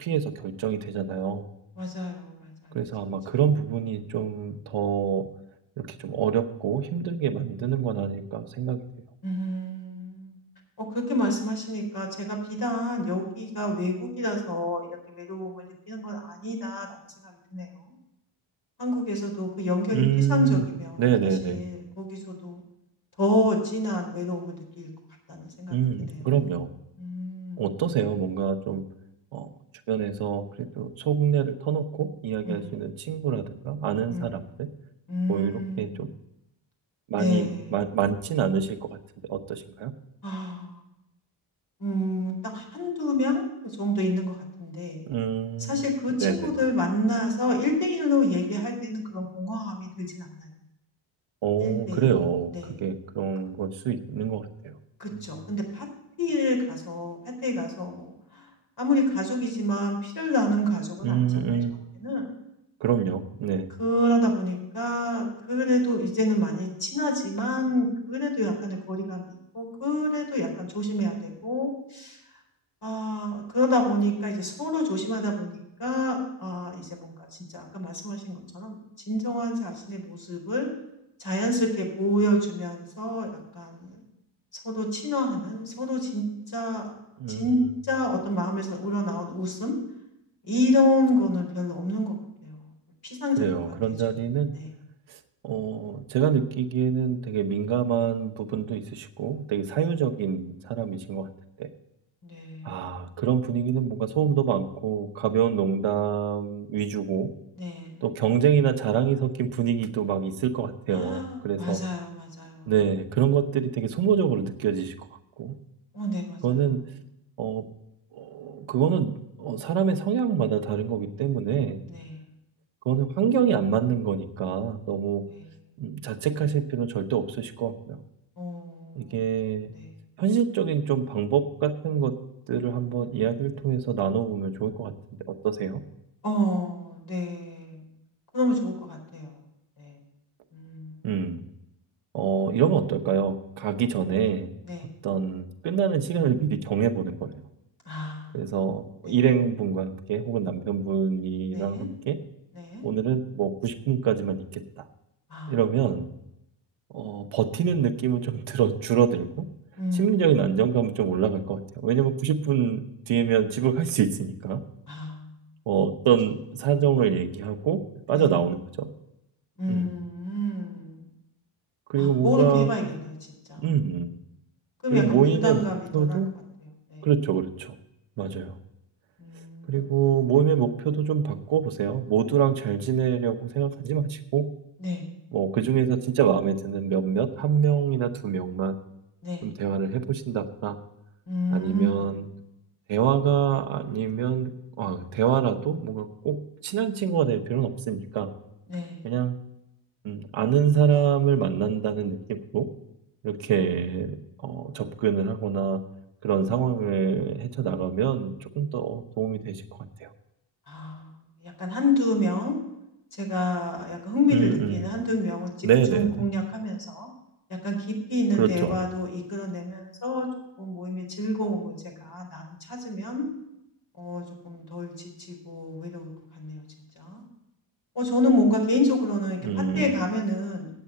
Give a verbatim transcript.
피해서 결정이 되잖아요. 맞아요, 맞아요. 그래서 아마 진짜. 그런 부분이 좀 더 이렇게 좀 어렵고 힘들게 만드는 건 아닐까 생각이 돼요. 음. 어 그렇게 말씀하시니까 제가 비단 '여기가 외국이라서 이렇게 외로움을 느끼는 건 아니다.'라는 생각이 드네요. 한국에서도 그 연결이 음. 피상적이면 네네네. 사실 거기서도 더 진한 외로움을 느낄 것 같다는 생각이 음. 드네요. 그럼요. 음. 어떠세요? 뭔가 좀 어 주변에서 그래도 속내를 터놓고 이야기할 수 음. 있는 친구라든가 아는 음. 사람들 뭐 요렇게 음. 좀 많이 네. 많 많진 않으실 것 같은데 어떠신가요? 아. 음 딱 한두 명 그 정도 있는 것 같은데 사실 음. 그 네네. 친구들 만나서 일 대 일 로 얘기할 때는 그런 공허함이 들진 않아요. 일 어 대 일 로. 그래요. 네. 그게 그런 걸 수 있는 것 같아요. 그쵸. 근데 파티를 가서 파티에 가서 뭐 아무리 가족이지만 피를 나눈 가족은 아니잖아요, 음음. 저한테는. 그럼요. 네. 그러다 보니까 그래도 이제는 많이 친하지만 그래도 약간의 거리감이 있고 그래도 약간 조심해야 되고 아 그러다 보니까 이제 서로 조심하다 보니까 아 이제 뭔가 진짜 아까 말씀하신 것처럼 진정한 자신의 모습을 자연스럽게 보여주면서 약간 서로 친화하는 서로 진짜 음. 진짜 어떤 마음에서 우러나온 웃음 이런 거는 별로 없는 것 같아요. 피상적인 그래요. 그런 관계죠. 자리는 네. 어 제가 느끼기에는 되게 민감한 부분도 있으시고 되게 사유적인 사람이신 것 같은데 네. 아 그런 분위기는 뭔가 소음도 많고 가벼운 농담 위주고 네. 또 경쟁이나 자랑이 섞인 분위기도 막 있을 것 같아요. 그래서 맞아요, 맞아요. 네 그런 것들이 되게 소모적으로 느껴지실 것 같고 어 네 그거는 맞아요. 어 어 그거는 어 사람의 성향마다 다른 거기 때문에 네. 그거는 환경이 안 맞는 거니까 너무 네. 음 자책하실 필요는 절대 없으실 것 같고요. 어 이게 네. 현실적인 좀 방법 같은 것들을 한번 이야기를 통해서 나눠 보면 좋을 것 같은데 어떠세요? 어 네. 그러면 좋을 것 같아요. 네. 음. 음. 어 이러면 어떨까요? 가기 전에 네. 어떤 끝나는 시간을 미리 정해 보는 거예요. 아 그래서 네. 일행분과 함께 혹은 남편분이랑 네. 함께 네. '오늘은 뭐 구십 분까지만 있겠다.' 아. 이러면 어 버티는 느낌은 좀 들어 줄어들고 심리적인 음. 안정감은 좀 올라갈 것 같아요. 왜냐면 구십 분 뒤에면 집을 갈 수 있으니까. 아. 어 어떤 사정을 얘기하고 네. 빠져나오는 거죠. 음. 음. 그리고 아 고렇게 해 뭔가 봐야겠네요 진짜. 음음. 그럼 그리고 약간 모임의 부담감이 덜할 목표도 것 같아요. 네. 그렇죠, 그렇죠. 맞아요. 음. 그리고 모임의 목표도 좀 바꿔 보세요. 모두랑 잘 지내려고 생각하지 마시고 네. 뭐 그중에서 진짜 마음에 드는 몇몇 한 명이나 두 명만 좀 네. 대화를 해 보신다거나 아니면 음. 대화가 아니면 아 대화라도 뭔가 꼭 친한 친구가 될 필요는 없으니까 네. 그냥 음 아는 사람을 만난다는 느낌으로 이렇게 어 접근을 하거나 그런 상황을 헤쳐나가면 조금 더 도움이 되실 것 같아요. 아 약간 한두 명 제가 약간 흥미를 느끼는 음음. 한두 명을 집중 네네네. 공략하면서 약간 깊이 있는 그렇죠. 대화도 이끌어내면서 조금 모임의 즐거움을 제가 나름 찾으면 어 조금 덜 지치고 외로울 것 같네요 진짜. 어 저는 뭔가 개인적으로는 이렇게 파티에 음. 가면은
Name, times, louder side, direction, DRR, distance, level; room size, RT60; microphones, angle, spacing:
voice 1, 0.0-1.4 2.7-5.3 5.8-8.8 19.9-20.6 21.0-21.6 25.7-26.7 27.6-28.8 29.3-29.5 29.9-34.7 35.3-36.1 37.1-38.8 39.3-39.9 45.1-45.7 46.2-46.5 51.4-54.7 55.1-55.2 61.0-61.7 62.8-63.7 87.2-87.5 93.4-94.5 95.1-95.2 95.4-101.3 101.6-101.7 102.6-107.3 108.0-111.8 112.7-114.9 115.4-115.6 116.4-116.8 117.4-117.6 118.1-121.8 122.8-125.2 125.8-128.0 129.0-129.7 130.2-132.1 132.5-134.9 135.3-135.8 141.0-141.4 142.1-144.5 145.0-147.3 148.3-152.2 152.8-154.8 155.5-156.1 156.9-159.5 159.9-164.6 165.7-168.9 169.7-169.9 171.9-172.7 173.6-174.2 174.9-175.6 175.9-176.3 177.0-177.8 178.2-178.5 179.7-184.5 185.3-188.8 189.4-190.8 191.5-192.3 192.9-194.5 194.8-198.3 199.0-199.4 200.0-202.7 203.2-204.2 204.4-205.8 206.2-209.6 210.0-210.1 214.3-214.9 215.6-216.3 218.4-218.7 229.4-229.8, right 8 dB, 70° right, 5 dB, 1.1 m, -25 dB
voice 2, 1.8-2.5 9.2-10.3 10.8-14.9 15.1-16.9 17.2-17.7 18.8-21.1 21.4-22.6 23.2-24.9 25.3-26.2 27.0-27.6 32.4-32.8 34.1-34.5 35.1-35.9 37.2-37.8 40.2-40.8 41.8-45.0 45.7-50.5 51.6-52.1 52.5-52.7 55.0-55.9 56.2-58.4 58.8-61.6 62.0-62.3 63.8-69.2 69.5-72.2 72.8-77.1 77.5-78.7 79.1-80.7 81.2-84.0 84.6-86.2 86.5-86.9 87.3-87.6 87.9-89.7 90.4-92.1 92.4-92.6 93.0-93.8 94.5-94.7 102.2-102.8 107.6-108.0 110.9-112.7 115.9-116.4 121.9-122.1 125.3-125.5 128.4-129.2 129.7-129.9 136.2-137.8 138.3-139.3 139.8-140.0 140.5-141.1 144.7-144.9 147.9-148.4 149.1-149.2 151.5-151.9 152.5-152.8 155.3-155.5 159.8-160.2 164.9-165.2 168.1-168.3 169.6-171.1 172.0-173.1 173.5-173.8 174.8-176.2 176.9-177.1 179.2-179.9 184.8-185.0 189.2-189.5 191.3-192.0 198.7-199.0 210.7-211.1 211.4-212.6 213.2-217.1 217.6-220.3 220.6-223.3 224.0-224.9 225.3-226.1 226.4-226.6 227.0-227.2 228.0-230.7, left 1 dB, 50° left, 1 dB, 4.3 m, -28 dB
8.8 x 8.0 x 8.3 m, 0.84 s
cardioid pair, 105°, 49 cm